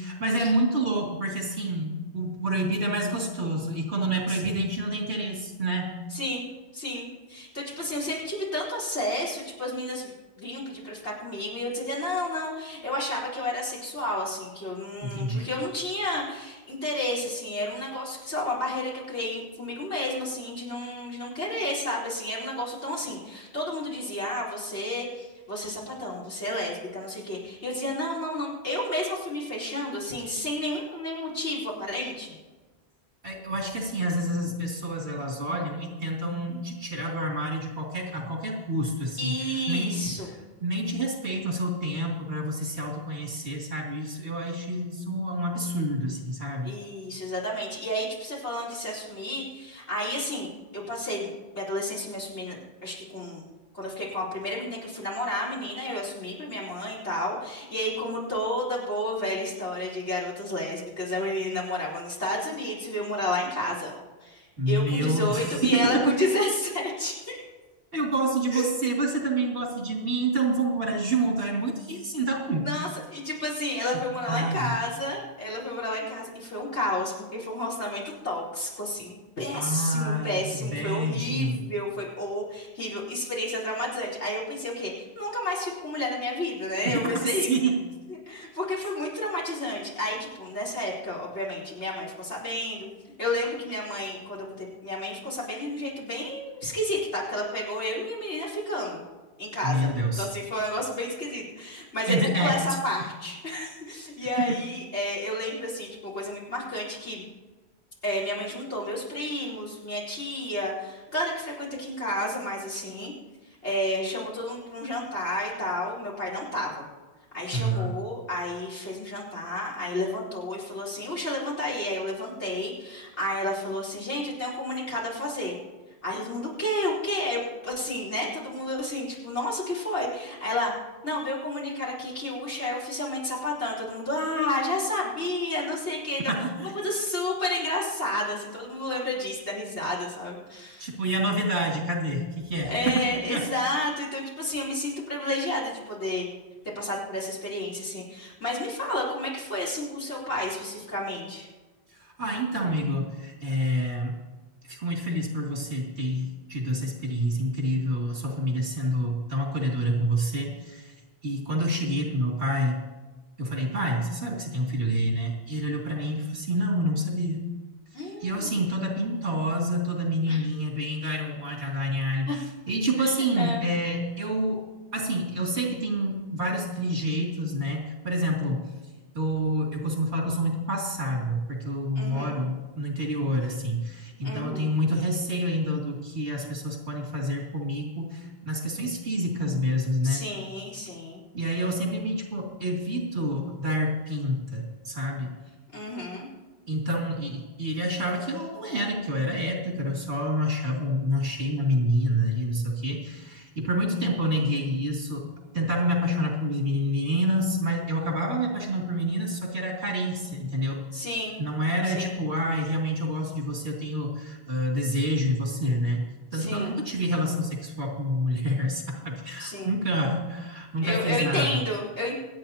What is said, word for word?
Mas é muito louco, porque assim, o proibido é mais gostoso. E quando não é proibido, a gente não tem interesse, né? Sim, sim. Então, tipo assim, eu sempre tive tanto acesso, tipo, as meninas vinham pedir pra ficar comigo e eu dizia, não, não, eu achava que eu era sexual, assim, que eu não. Porque eu Entendi. não tinha interesse, assim, era um negócio, sei lá, uma barreira que eu criei comigo mesma, assim, de não, de não querer, sabe? Assim, era um negócio tão assim. Todo mundo dizia, ah, você. Você é sapatão, você é lésbica, não sei o quê. E eu dizia, não, não, não. Eu mesma fui me fechando, assim, sem nenhum, nenhum motivo aparente. É, Eu acho que assim, às vezes as pessoas elas olham e tentam te tirar do armário de qualquer, a qualquer custo, assim. Nem, Isso. nem te respeitam o seu tempo para você se autoconhecer, sabe? Isso, eu acho isso um absurdo, assim, sabe? Isso, exatamente. E aí, tipo, você falando de se assumir, aí, assim, eu passei minha adolescência me assumindo, acho que com. Quando eu fiquei com a primeira menina que eu fui namorar, a menina, eu assumi pra minha mãe e tal. E aí, como toda boa velha história de garotas lésbicas, a menina morava nos Estados Unidos e veio morar lá em casa. Eu com Meu dezoito e ela com dezessete. Eu gosto de você, você também gosta de mim, então vamos morar junto. É muito isso, então. Nossa, e tipo assim, ela foi morar lá em Ai, casa, ela foi morar lá em casa e foi um caos, porque foi um relacionamento tóxico, assim, péssimo, ai, péssimo, foi bad. horrível, foi horrível, experiência traumatizante. Aí eu pensei o quê? Nunca mais fico com mulher na minha vida, né? Eu pensei, Sim. porque foi muito traumatizante. Aí, tipo, nessa época, obviamente, minha mãe ficou sabendo. Eu lembro que minha mãe, quando eu contei, minha mãe ficou sabendo de um jeito bem esquisito, tá? Porque ela pegou eu e minha menina ficando em Meu casa. Então, Deus. assim, foi um negócio bem esquisito. Mas É, eu vou pular essa é, parte. E aí, é, eu lembro, assim, tipo, uma coisa muito marcante que é, minha mãe juntou meus primos, minha tia, galera que frequenta aqui em casa, mais assim, é, chamou todo mundo pra um jantar e tal. Meu pai não tava. Aí aham. chamou, aí fez um jantar, aí levantou e falou assim, Uxa, levanta aí. Aí eu levantei, aí ela falou assim, gente, eu tenho um comunicado a fazer. Aí todo mundo, o quê? O quê? Aí eu, assim, né? Todo mundo assim, tipo, nossa, o que foi? Aí ela, não, veio comunicar aqui que o Uxa é oficialmente sapatão. Todo mundo, ah, já sabia, não sei o quê. Então, uma coisa super engraçada, assim, todo mundo lembra disso, da risada, sabe? Tipo, e a novidade? Cadê? O que que é? É, exato. Então, tipo assim, eu me sinto privilegiada de poder ter passado por essa experiência, assim. Mas me fala, como é que foi, assim, com o seu pai, especificamente? Ah, então, amigo, é, fico muito feliz por você ter tido essa experiência incrível, a sua família sendo tão acolhedora com você. E quando eu cheguei pro meu pai, eu falei, pai, você sabe que você tem um filho gay, né? E ele olhou pra mim e falou assim, não, eu não sabia. E eu, assim, toda pintosa, toda menininha, bem garota, galhardo. E, tipo assim, É. é, eu, assim, eu sei que tem vários trejeitos, né? Por exemplo, eu, eu costumo falar que eu sou muito passado, porque eu Uhum, moro no interior, assim. Então, eu tenho uhum, muito receio ainda do que as pessoas podem fazer comigo nas questões físicas mesmo, né? sim, sim, E aí eu sempre me, tipo, evito dar pinta, sabe? uhum, Então, e, e ele achava que eu não era, que eu era hétero, que eu só não achava, não achei uma menina e não sei o quê. E por muito tempo eu neguei isso, tentava me apaixonar por meninas, mas eu acabava me apaixonando por meninas, só que era carência, entendeu? sim, Não era sim, tipo, ai, realmente eu gosto de você, eu tenho ah, desejo em você, né? Tanto que eu nunca sim, tive relação sexual com uma mulher, sabe? sim. Nunca, nunca Eu, fiz eu nada. entendo, eu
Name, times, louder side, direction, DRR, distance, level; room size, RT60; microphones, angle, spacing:
voice 1, 0.0-6.0 15.0-15.5 33.2-39.3 39.7-40.0 40.6-46.7 64.6-66.2 67.9-72.7 73.8-73.9 74.3-74.7 79.5-81.6 86.8-87.2 87.5-87.9 99.6-100.3 102.1-102.6 104.4-104.5 117.5-117.9 136.3-136.7 140.8-143.5 152.0-154.2 154.6-160.9 161.2-162.9 163.4-167.4 168.0-174.6 174.9-178.7 179.1-190.2 191.3-195.3 196.7-205.3 205.5-210.8 211.4-216.1 216.3-221.6, right 1 dB, 70° right, 0 dB, 2.9 m, -28 dB
voice 2, 4.3-4.6 6.1-6.5 6.7-32.3 39.2-40.3 46.6-53.5 53.7-63.9 64.2-67.4 68.5-68.7 72.6-87.5 88.3-92.9 93.2-99.0 99.4-99.9 100.2-107.2 108.0-113.1 113.6-116.8 117.3-125.5 126.0-130.7 131.0-136.3 136.8-140.9 142.7-146.3 146.7-151.5 167.9-168.6 170.3-170.5 172.3-172.4 173.0-173.6 181.9-182.4 184.2-184.8 190.0-191.2 195.7-196.3 210.9-211.3 211.8-212.1 216.3-216.8 219.4-219.7 220.8-222.2, left 1 dB, 85° left, -4 dB, 4.7 m, -31 dB
26.5 x 9.1 x 2.9 m, 1.3 s
omnidirectional pair, 1.1 m